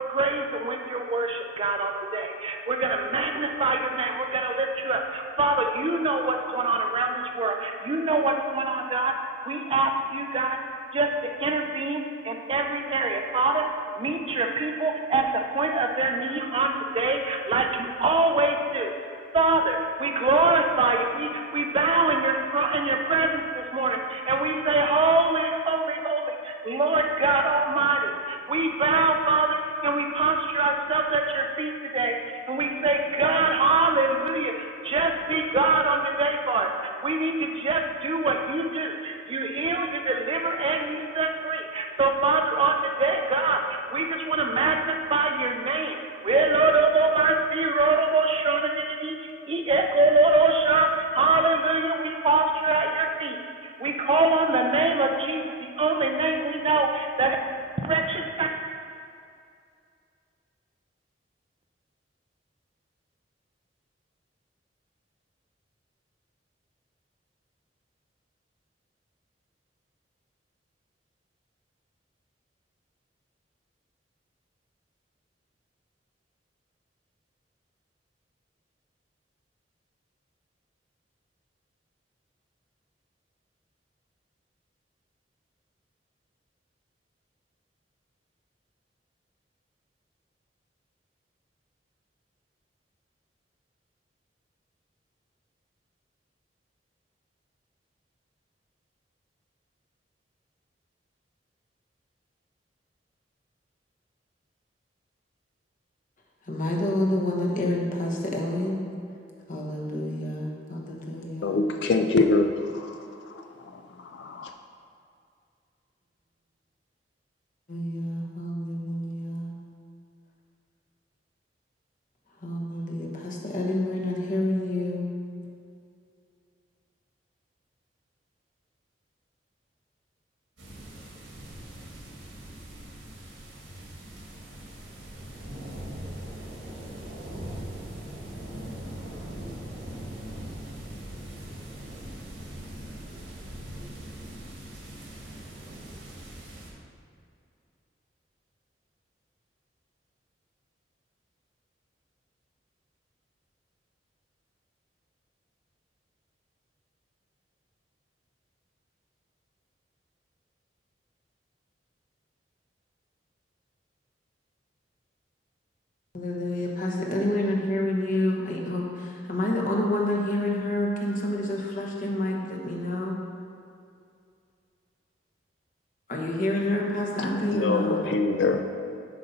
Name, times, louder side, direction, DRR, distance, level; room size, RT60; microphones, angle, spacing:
voice 1, 0.1-9.1 9.4-10.6 10.9-11.1 11.4-13.6 14.0-18.9 19.3-32.2 32.5-46.0 46.2-53.4 53.8-55.4 55.8-57.4 57.8-58.5, right 3 dB, 30° right, 5 dB, 0.4 m, -24 dB
voice 2, 106.5-108.8 109.5-111.7 117.7-119.6 122.4-125.1 166.1-173.2 176.1-178.1, left 1 dB, 45° left, -2 dB, 1.1 m, -28 dB
voice 3, 111.4-113.0 113.3-114.5 177.4-178.6, left 3 dB, 70° left, 5 dB, 0.4 m, -25 dB
sound 1, 130.6-146.7, equal, 85° right, 1.6 m, -41 dB
7.5 x 4.1 x 5.4 m, 2.4 s
head